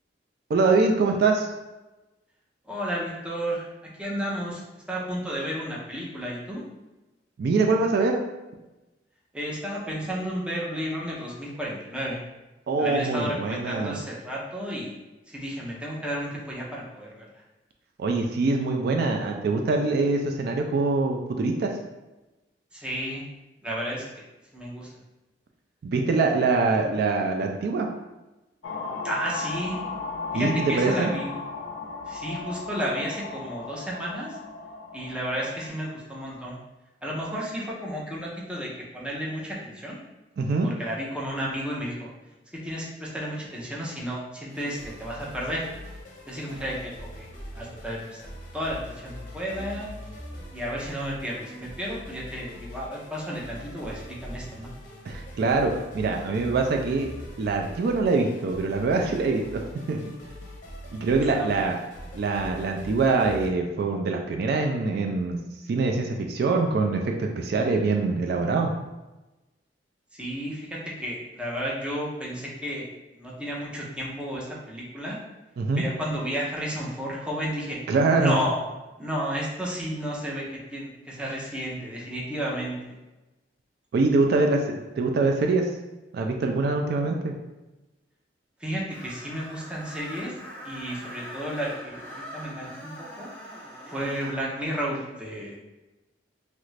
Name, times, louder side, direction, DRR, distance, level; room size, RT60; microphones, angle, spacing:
voice 1, 0.5-1.5 7.4-8.2 12.7-14.0 18.0-21.8 25.8-27.9 30.3-31.1 40.4-40.7 55.1-57.1 57.4-60.0 60.9-61.8 62.1-65.4 65.7-68.7 75.6-75.8 77.9-78.4 83.9-85.7 86.1-87.4, right 3 dB, 60° right, 3 dB, 0.3 m, -24 dB
voice 2, 2.6-3.7 4.0-4.6 4.9-6.6 9.3-12.2 12.8-14.9 15.3-17.4 22.7-23.3 23.6-24.0 24.5-24.9 29.0-29.8 30.3-31.4 32.1-34.4 34.9-36.6 37.0-40.0 40.6-42.1 42.6-45.6 46.3-47.3 47.5-48.2 48.5-49.9 50.5-54.7 61.2-61.7 70.1-75.2 75.8-77.8 78.2-78.6 79.0-83.0 88.6-90.4 90.6-93.3 93.9-95.6, equal, 5° right, -5 dB, 0.6 m, -32 dB
sound 1, 28.6-35.7, left 4 dB, 85° left, 0.4 m, -36 dB
sound 2, 44.5-63.5, left 1 dB, 50° left, 0.7 m, -42 dB
Screech, 88.9-94.4, equal, 10° left, 1.1 m, -42 dB
3.0 x 2.4 x 3.2 m, 1.1 s
head